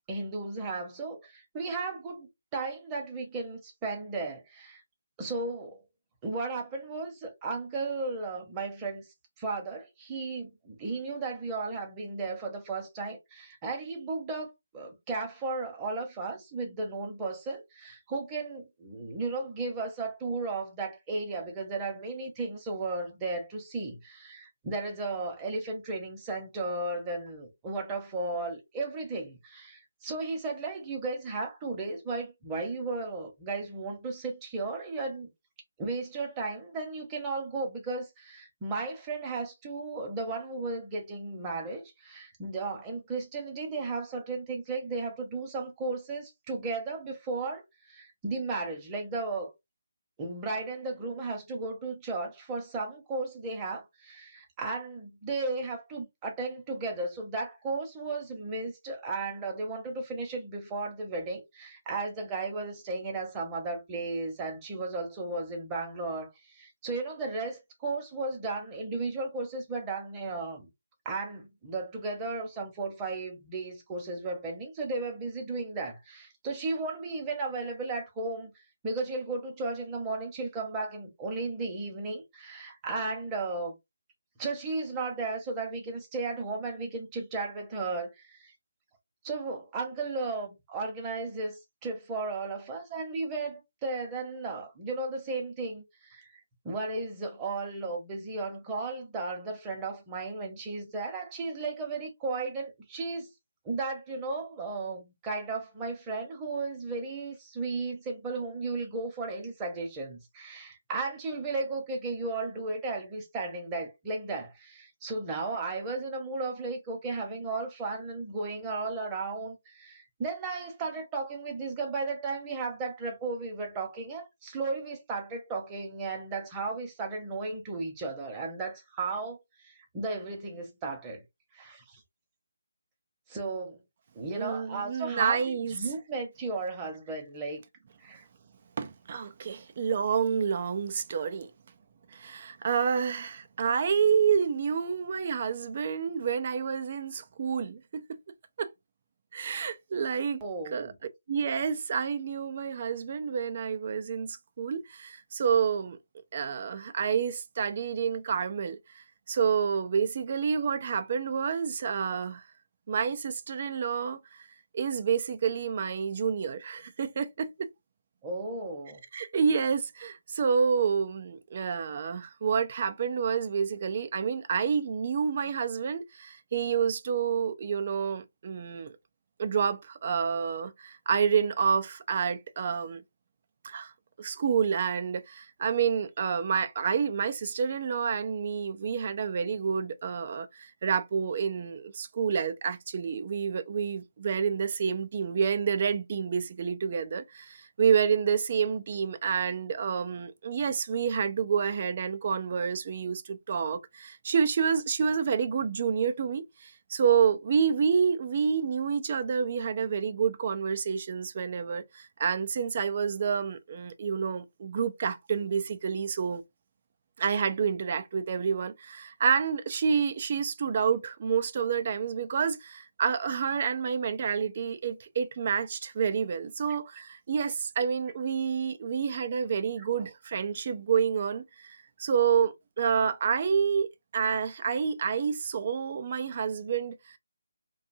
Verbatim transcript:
Hindus have. So we have good time that we can spend there. So what happened was, uncle, uh, my friend's father, he he knew that we all have been there for the first time, and he booked a uh, cab for all of us with the known person who can, you know, give us a tour of that area, because there are many things over there to see. There is a elephant training center, then waterfall, everything. So he said, like, you guys have two days. Why why you uh, guys want to sit here and waste your time? Then you can all go, because my friend has to, the one who was getting marriage, the, in Christianity they have certain things, like they have to do some courses together before the marriage. Like the bride and the groom has to go to church for some course they have, and they have to attend together. So that course was missed, and uh, they wanted to finish it before the wedding, as the guy was staying in a, some other place, and she was also was in Bangalore. So you know, the rest course was done, individual courses were done, uh, and the together some four five days courses were pending, so they were busy doing that. So she won't be even available at home, because she'll go to church in the morning, she'll come back in only in the evening. And uh, so she is not there, so that we can stay at home and we can chit chat with her. So uncle uh, organized this trip for all of us, and we went there. Then uh, you know, the same thing. One is all uh, busy on call. The other friend of mine, when she's there, and she's like a very quiet, and she's that, you know, uh, kind of my friend who is very sweet, simple, whom you will go for any suggestions, and she will be like, okay, okay, you all do it, I'll be standing that, like that. So now I was in a mood of like, okay, having all fun and going all around. Then I started talking with this guy. By the time we have that rapport, we were talking, and slowly we started talking, and that's how we started knowing to each other, and that's how the everything started. So, you know, uh, so Mm, how did nice. you met your husband? Like, Okay, long, long story. Uh, I knew my husband when I was in school. Like, uh, oh, yes, I knew my husband when I was in school. So, uh, I studied in Carmel. So, basically, what happened was uh, my sister in law is basically my junior. oh, Yes. So, mm, uh, what happened was basically, I mean, I knew my husband. He used to, you know, mm, drop uh, iron off at um, school. And I mean, uh, my I my sister-in-law and me, we had a very good uh, rapport in school. Ac- actually, we w- we were in the same team. We are in the red team basically together. We were in the same team, and um, yes, we had to go ahead and converse. We used to talk. She, she was she was a very good junior to me. So we we we knew each other. We had a very good conversations whenever. And since I was the mm, you know group captain basically, so I had to interact with everyone. And she she stood out most of the times, because uh, her and my mentality, it it matched very well. So yes, I mean, we we had a very good friendship going on. So uh, i uh, i i saw my husband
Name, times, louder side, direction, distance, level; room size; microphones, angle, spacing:
voice 1, 0.1-4.8 5.2-5.8 6.2-9.0 9.4-35.3 35.8-47.6 47.9-49.5 50.2-70.7 71.0-83.7 84.4-88.5 89.2-103.3 103.6-131.2 131.5-132.0 133.3-133.8 134.1-137.6 138.0-138.2 150.4-151.0 168.2-169.0, right 3 dB, 15° right, 0.9 m, -35 dB
voice 2, 134.3-135.8 138.8-141.5 142.1-148.0 148.6-148.7 149.3-150.4 150.7-150.9 151.3-156.0 156.3-162.4 162.9-164.5 164.7-167.7 169.1-178.9 179.4-183.0 183.6-183.9 184.2-216.4 217.2-237.2, right 6 dB, 40° right, 0.4 m, -28 dB
2.6 x 2.3 x 2.6 m
figure-of-eight pair, 160°, 0 cm